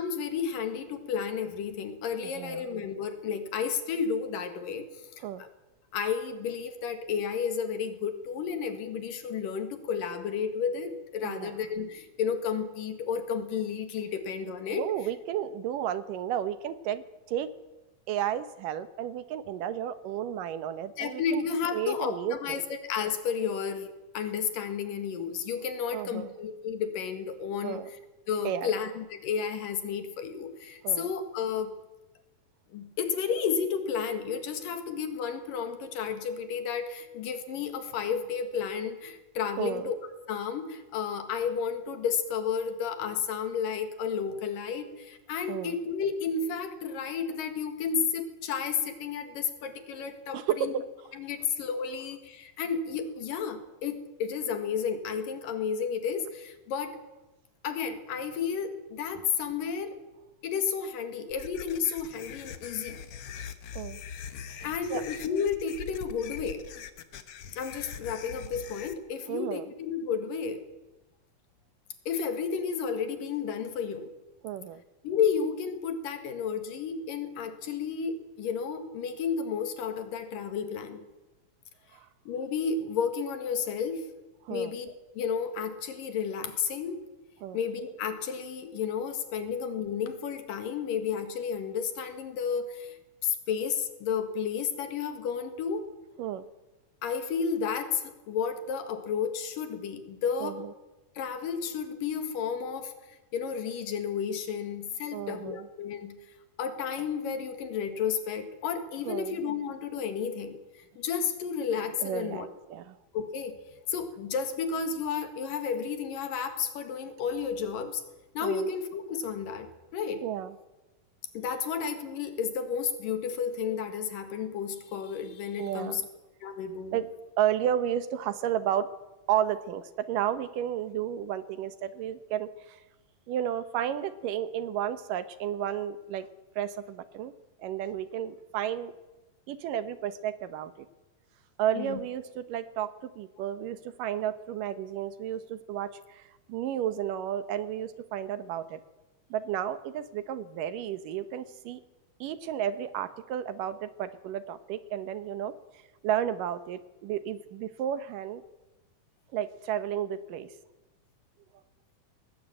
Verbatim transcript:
It's very handy to plan everything. Earlier, I Yeah. remember, like, I still do that way. Hmm. I believe that A I is a very good tool and everybody should learn to collaborate with it rather Yeah. than, you know, compete or completely depend on it. No, we can do one thing. No, we can take take A I's help and we can indulge our own mind on it and we Definitely, can you have to create a new optimize thing. it as per your understanding and use. You cannot Mm-hmm. completely depend on Hmm. the A I. plan that A I has made for you. Hmm. So, uh, it's very easy to plan. You just have to give one prompt to ChatGPT that give me a five day plan traveling to Hmm. Assam. Uh, I want to discover the Assam like a localite, and it Hmm. will in fact write that you can sip chai sitting at this particular tapri, enjoying it slowly. And y- yeah, it, it is amazing. I think amazing it is. But again, I feel that somewhere it is so handy. Everything is so handy and easy. Hmm. And Yeah. if you will take it in a good way, I'm just wrapping up this point. If you take it in Mm-hmm. a good way, if everything is already being done for you, Mm-hmm. maybe you can put that energy in actually, you know, making the most out of that travel plan. Maybe working on yourself, Hmm. maybe, you know, actually relaxing, Hmm. maybe actually, you know, spending a meaningful time, maybe actually understanding the space, the place that you have gone to. Hmm. I feel that's what the approach should be. The Mm-hmm. travel should be a form of, you know, regeneration, Mm-hmm. self-development, a time where you can retrospect, or even if you Hmm. don't want to do anything, just to relax and unwind. Relax, yeah. Okay. So just because you are you have everything, you have apps for doing all your jobs, now you Hmm. can focus on that, right? Yeah. That's what I feel is the most beautiful thing that has happened post COVID when it Yeah. comes to travel Like boom. earlier, we used to hustle about all the things, but now we can do one thing is that we can, you know, find a thing in one search, in one like press of a button, and then we can find each and every perspective about it. Earlier, we used to like talk to people, we used to find out through magazines, we used to watch news and all, and we used to find out about it. But now it has become very easy. You can see each and every article about that particular topic and then, you know, learn about it be- if beforehand, like traveling the place.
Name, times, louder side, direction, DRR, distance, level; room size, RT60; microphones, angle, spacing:
voice 1, 0.0-4.9 5.4-5.5 5.9-14.8 21.0-27.8 28.3-31.7 32.7-40.0 40.3-50.7 51.1-57.0 57.6-60.0 60.4-63.0 64.6-66.7 67.6-70.7 72.1-74.1 75.0-81.0 82.3-84.1 84.5-87.0 87.5-93.0 93.2-95.9 97.0-100.6 101.2-102.9 103.3-106.2 106.6-110.6 111.0-112.5 113.1-113.6 113.9-118.0 118.4-120.3 121.4-126.0 126.4-127.0 141.8-142.0, left 6 dB, 80° left, 8 dB, 3.5 m, -32 dB
voice 2, 11.2-11.6 14.7-17.5 18.1-21.4 21.7-22.6 25.9-26.3 27.6-27.9 28.4-28.7 30.8-31.1 39.6-39.9 45.5-45.8 50.3-50.8 63.8-64.0 64.5-65.0 69.3-69.7 74.4-74.8 81.9-82.1 84.5-84.7 87.4-87.6 96.2-96.5 100.4-100.7 105.1-105.7 109.0-109.4 112.0-113.0 118.4-118.7 120.2-120.5 125.6-126.1 126.9-127.0 127.4-128.9 129.3-132.8 133.3-136.3 136.6-137.3 137.6-138.9 139.5-140.9 141.6-148.8 149.3-151.8 152.2-155.5 156.0-158.4 159.3-160.5, right 10 dB, 80° right, 13 dB, 2.6 m, -32 dB
sound 1, 61.3-68.9, left 7 dB, 60° left, 1.6 m, -42 dB
20.0 x 18.0 x 8.8 m, 1.1 s
omnidirectional pair, 3.9 m